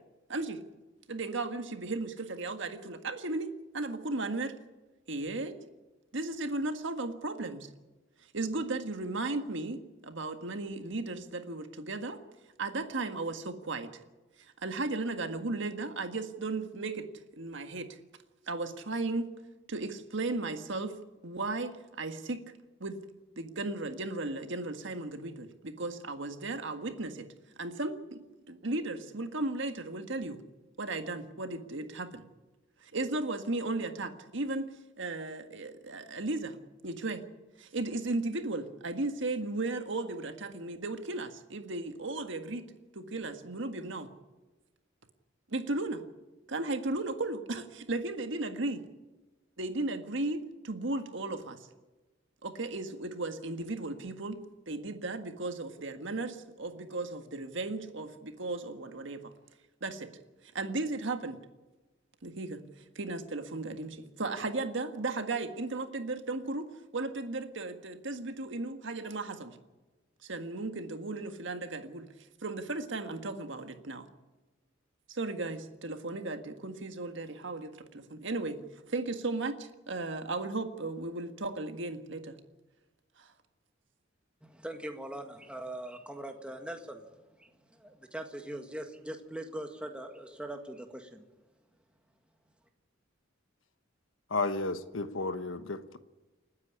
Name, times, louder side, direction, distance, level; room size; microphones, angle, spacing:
voice 1, 0.3-0.6 1.1-4.5 5.1-5.6 6.1-7.7 8.3-9.8 10.0-12.2 12.6-13.9 14.6-17.1 17.4-17.9 18.5-19.3 19.7-20.9 21.2-22.4 22.8-23.0 23.4-27.3 27.6-28.2 28.5-30.4 30.8-32.2 32.8-34.7 35.0-36.6 36.8-37.2 37.6-42.6 42.9-44.1 45.5-46.0 46.5-48.8 49.6-51.6 52.4-54.4 54.7-59.3 59.8-60.1 60.5-61.4 62.2-62.6 62.9-66.6 66.9-69.5 70.2-72.1 72.4-74.1 75.1-78.6 78.9-82.4 83.2-83.3, right 2 dB, 65° right, 1.7 m, -35 dB
voice 2, 84.4-87.0 87.4-91.3, right 1 dB, 5° right, 1.8 m, -41 dB
voice 3, 94.3-96.0, left 3 dB, 80° left, 1.2 m, -33 dB
28.5 x 9.7 x 9.8 m
head